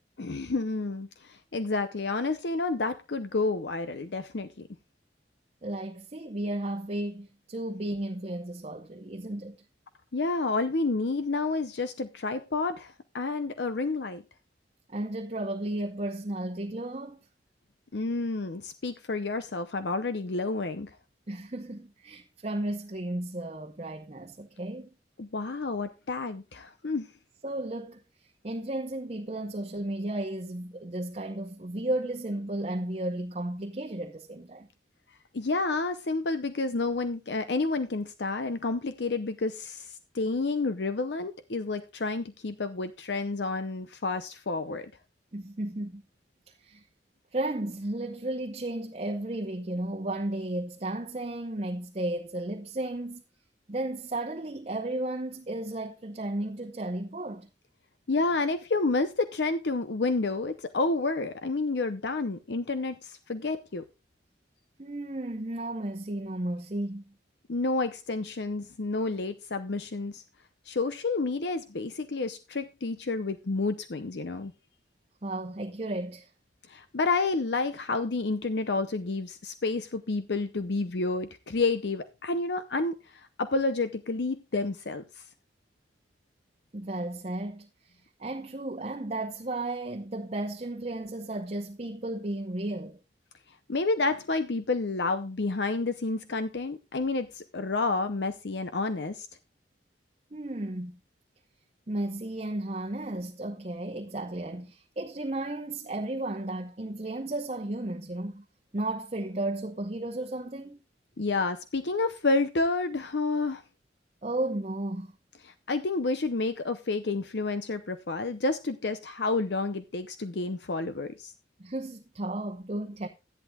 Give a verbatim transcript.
Hmm, exactly. Honestly, you know, that could go viral, definitely. Like, see, we are halfway to being influencers already, isn't it? Yeah, all we need now is just a tripod and a ring light. And uh, probably a personality glow up. Mmm, speak for yourself. I'm already glowing. From your screen's uh, brightness, okay? Wow, attacked. Hmm. So, look, influencing people on social media is this kind of weirdly simple and weirdly complicated at the same time. Yeah, simple because no one, uh, anyone can start, and complicated because staying relevant is like trying to keep up with trends on fast forward. Trends literally change every week, you know. One day it's dancing, next day it's a lip syncs, then suddenly everyone is like pretending to teleport. Yeah, and if you miss the trend to window, it's over. I mean, you're done. Internets forget you. Hmm, no mercy, no mercy. No extensions, no late submissions. Social media is basically a strict teacher with mood swings, you know. Wow, accurate. But I like how the internet also gives space for people to be weird, creative, and you know, unapologetically themselves. Well said. And true, and that's why the best influencers are just people being real. Maybe that's why people love behind the scenes content. I mean, it's raw, messy, and honest. Hmm, messy and honest. Okay, exactly. And it reminds everyone that influencers are humans, you know, not filtered superheroes or something. Yeah, speaking of filtered, uh, Oh no. I think we should make a fake influencer profile just to test how long it takes to gain followers. Stop, don't tell.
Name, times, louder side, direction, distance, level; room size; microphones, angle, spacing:
voice 1, 0.2-4.7 10.1-14.2 17.9-20.9 25.2-27.1 35.3-44.9 58.1-63.9 67.5-70.2 70.7-74.5 76.7-85.2 93.7-99.3 111.2-113.6 115.4-121.3, left 3 dB, 70° left, 0.7 m, -30 dB
voice 2, 5.6-9.6 14.9-17.3 21.3-24.9 27.4-34.7 45.3-46.0 46.5-46.8 47.3-53.2 53.7-57.5 64.8-67.1 75.2-76.3 86.7-93.0 100.3-101.0 101.9-108.4 108.7-110.8 114.2-115.1 121.6-123.1, right 1 dB, 35° right, 0.9 m, -34 dB
14.0 x 11.0 x 2.4 m
head